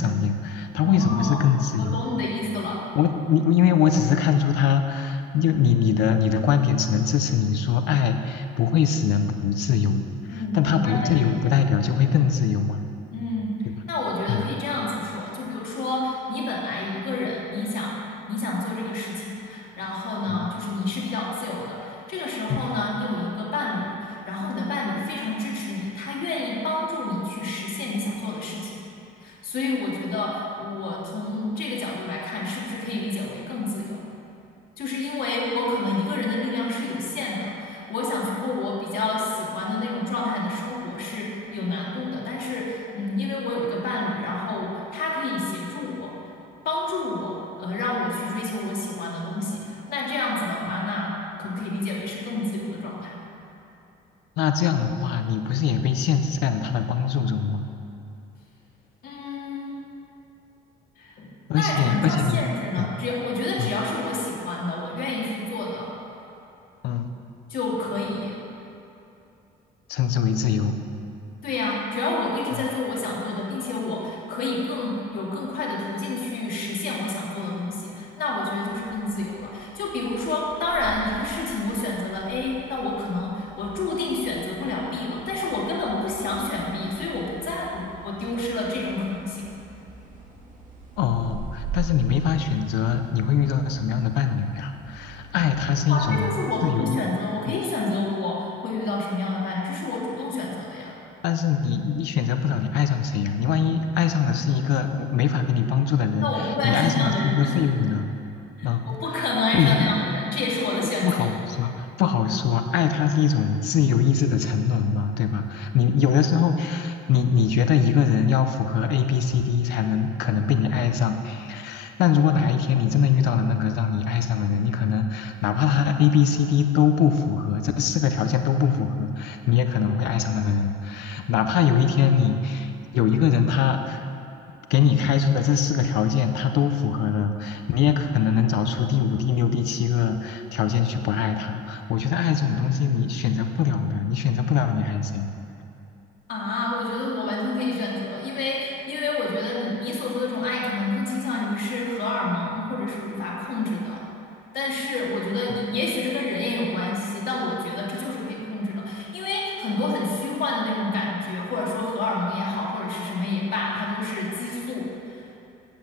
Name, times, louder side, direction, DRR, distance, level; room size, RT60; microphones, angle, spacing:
voice 1, 0.0-2.0 2.9-10.0 10.3-12.8 13.6-13.7 14.3-14.5 20.3-20.4 22.5-22.6 54.4-57.7 61.5-62.5 62.8-62.9 63.6-63.7 66.8-67.1 69.9-70.8 91.0-97.0 97.5-97.6 101.2-108.1 108.6-109.2 109.5-109.9 110.8-134.0 134.7-145.3, left 8 dB, 90° left, 7 dB, 0.8 m, -22 dB
voice 2, 0.8-2.8 10.3-11.1 13.1-13.5 13.9-17.9 18.3-28.8 29.2-34.0 34.8-46.3 46.6-51.1 51.4-53.2 59.0-59.8 61.0-65.9 67.5-68.4 71.4-89.5 95.9-100.9 106.2-107.6 108.6-111.3 146.3-154.0 154.5-165.4, left 3 dB, 60° left, -3 dB, 2.7 m, -28 dB
sound 1, 78.7-96.3, right 2 dB, 50° right, 2.2 m, -41 dB
8.7 x 7.8 x 7.3 m, 2.7 s
cardioid pair, 110°, 17 cm